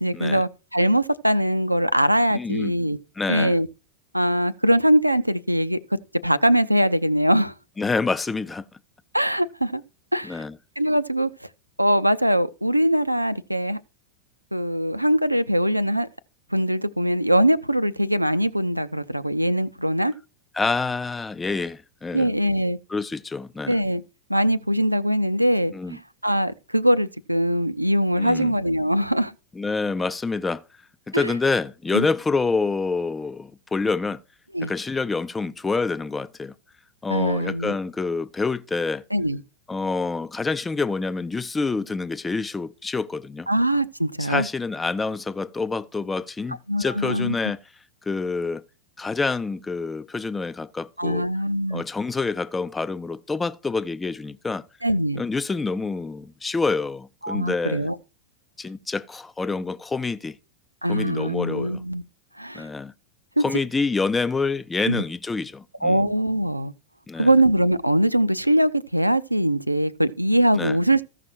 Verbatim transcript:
이제 네. 그런 잘못 썼다는 걸 음음. 알아야지 네. 예. 아 그런 상대한테 이렇게 얘기 그것도 이제 봐가면서 해야 되겠네요. 네 맞습니다. 네. 그래 가지고 어 맞아요. 우리나라 이렇게 하 그 한글을 배우려는 하 분들도 보면 연애 프로를 되게 많이 본다 그러더라고요, 예능 프로나. 아 예예. 예. 예예. 그럴 수 있죠. 네. 네. 많이 보신다고 했는데 음. 아 그거를 지금 이용을 하신 음. 거네요. 네 맞습니다. 일단 근데 연애 프로 보려면 약간 실력이 엄청 좋아야 되는 것 같아요. 어 아. 약간 그 배울 때 네네. 어 가장 쉬운 게 뭐냐면 뉴스 듣는 게 제일 쉬웠 쉬웠거든요. 아 진짜요? 사실은 아나운서가 또박또박 진짜 아. 표준의 그 가장 그 표준어에 가깝고 어 아. 정석에 가까운 발음으로 또박또박 얘기해 주니까 어 네네. 뉴스는 너무 쉬워요. 아 근데 그래요? 진짜 코 어려운 건 코미디. 코미디 아. 너무 어려워요. 네. 혹시 코미디, 연애물, 예능 이쪽이죠. 음. 어. 네. 그거는 그러면 어느 정도 실력이 돼야지 인제 그걸 이해하고 네. 웃을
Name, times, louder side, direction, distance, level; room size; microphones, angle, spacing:
voice 1, 0.0-3.0 3.3-3.7 4.1-7.5 9.1-9.8 10.1-10.4 10.8-11.5 11.8-13.8 14.5-16.1 16.5-20.1 22.1-22.8 23.7-24.0 24.3-29.3 31.1-31.4 31.9-32.1 34.5-34.7 37.1-37.8 39.1-39.4 43.5-44.5 46.7-47.3 51.0-51.8 54.8-55.2 57.2-58.0 60.8-62.0 62.4-62.7 63.4-63.5 64.9-65.0 65.8-66.7 67.2-71.0, equal, 90° right, 0.6 m, -22 dB
voice 2, 2.3-2.7 3.2-3.5 7.8-8.6 10.3-10.5 20.5-22.3 22.9-23.8 25.7-26.0 28.2-28.6 29.6-30.6 31.1-34.2 34.6-36.5 37.0-39.0 39.7-43.5 44.2-47.6 48.1-48.6 49.0-51.3 51.7-54.6 55.2-57.9 58.6-60.4 60.9-61.8 62.5-62.9 63.4-66.0 67.1-67.3 70.5-70.8, left 4 dB, 10° left, 0.7 m, -27 dB
14.5 x 5.8 x 4.5 m
figure-of-eight pair, 90°, 0 cm